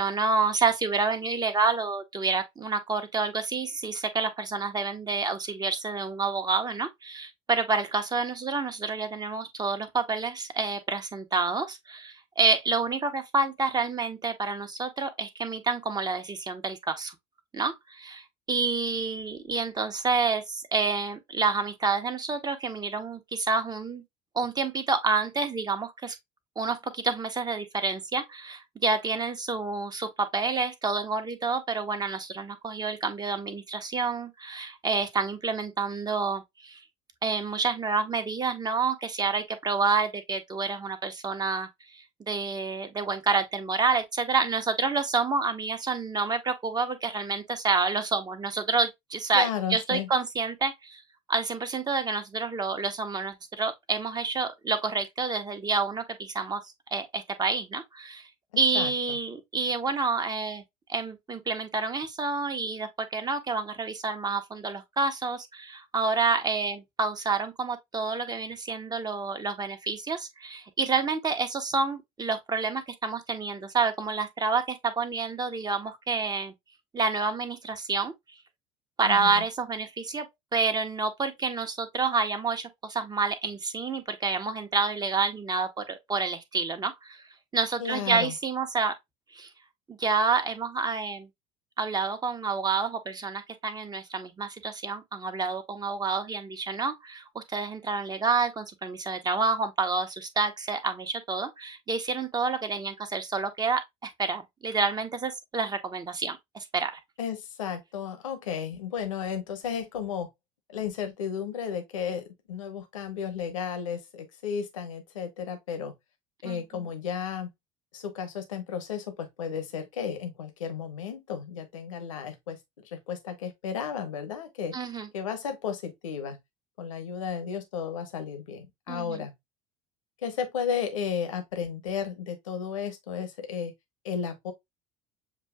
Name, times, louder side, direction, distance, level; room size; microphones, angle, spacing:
voice 1, 0.0-17.1 17.5-24.0 24.3-26.2 26.6-36.8 37.2-51.0 51.3-56.6 56.9-58.3 58.6-60.6 60.9-76.5 76.9-78.1 79.0-80.3 80.5-87.2 87.5-89.0 89.3-89.5 89.9-91.3 91.8-107.0 116.4-116.8 124.7-125.1 128.9-129.2, right 4 dB, 25° right, 1.1 m, -28 dB
voice 2, 49.3-50.1 58.7-59.2 79.0-79.4 87.8-88.3 107.2-110.3 110.7-115.9 116.4-117.5 117.9-122.6 122.9-124.8 125.1-126.4 126.8-129.3 130.2-133.7 134.0-134.5, left 7 dB, 80° left, 1.0 m, -33 dB
7.2 x 2.7 x 2.2 m
figure-of-eight pair, 65°, 17 cm